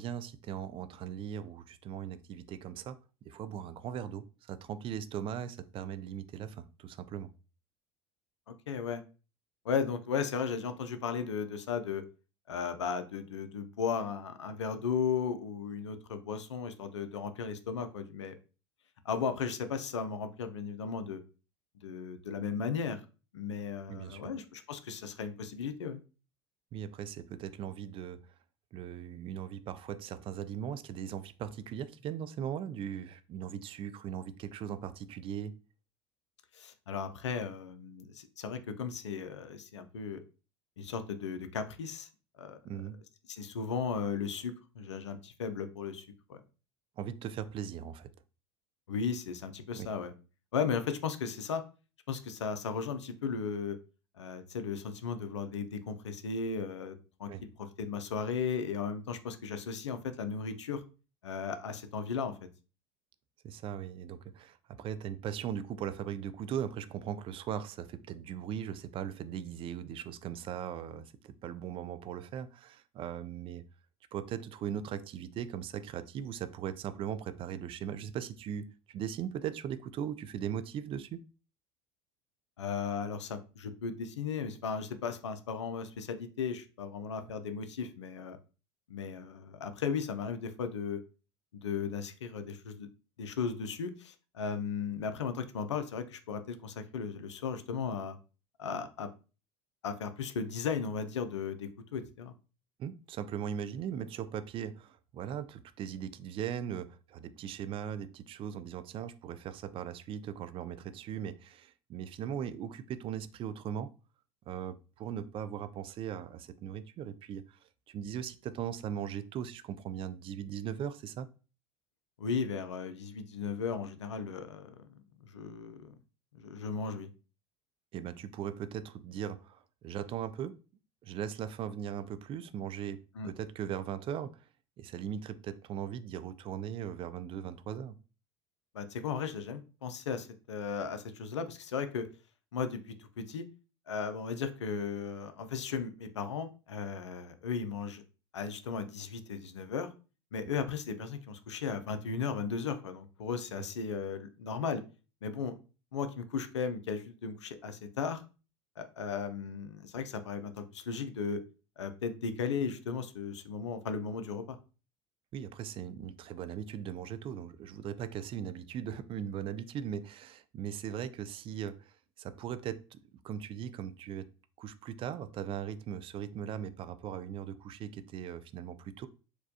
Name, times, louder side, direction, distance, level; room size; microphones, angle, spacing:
voice 1, 0.0-3.0 3.3-7.3 23.9-24.2 26.7-28.2 28.7-35.5 42.6-43.0 47.0-48.1 49.8-49.9 57.3-57.4 63.4-73.6 74.1-81.2 102.8-113.9 114.5-121.3 127.9-130.6 131.0-133.0 133.2-134.5 134.8-138.0 165.3-173.0 173.2-174.3 174.6-179.1, right 9 dB, 40° right, 0.3 m, -39 dB
voice 2, 8.7-9.0 9.6-12.0 12.5-18.3 19.1-21.2 21.8-23.0 23.3-26.0 36.5-40.2 40.8-42.1 42.4-42.6 43.3-46.4 48.9-50.1 50.5-51.6 52.1-53.8 54.2-57.3 57.6-60.8 61.2-62.3 82.6-88.4 88.9-91.0 91.6-92.9 93.2-98.2 98.6-99.1 99.8-102.3 122.2-124.8 125.2-125.9 126.3-127.1 133.2-133.3 138.7-142.1 142.5-143.5 143.9-148.0 148.3-149.9 150.3-154.8 155.2-155.5 155.9-158.2 158.8-161.4 161.8-164.6, left 6 dB, 80° left, 0.4 m, -36 dB
4.1 x 2.2 x 2.7 m
figure-of-eight pair, 70°, 15 cm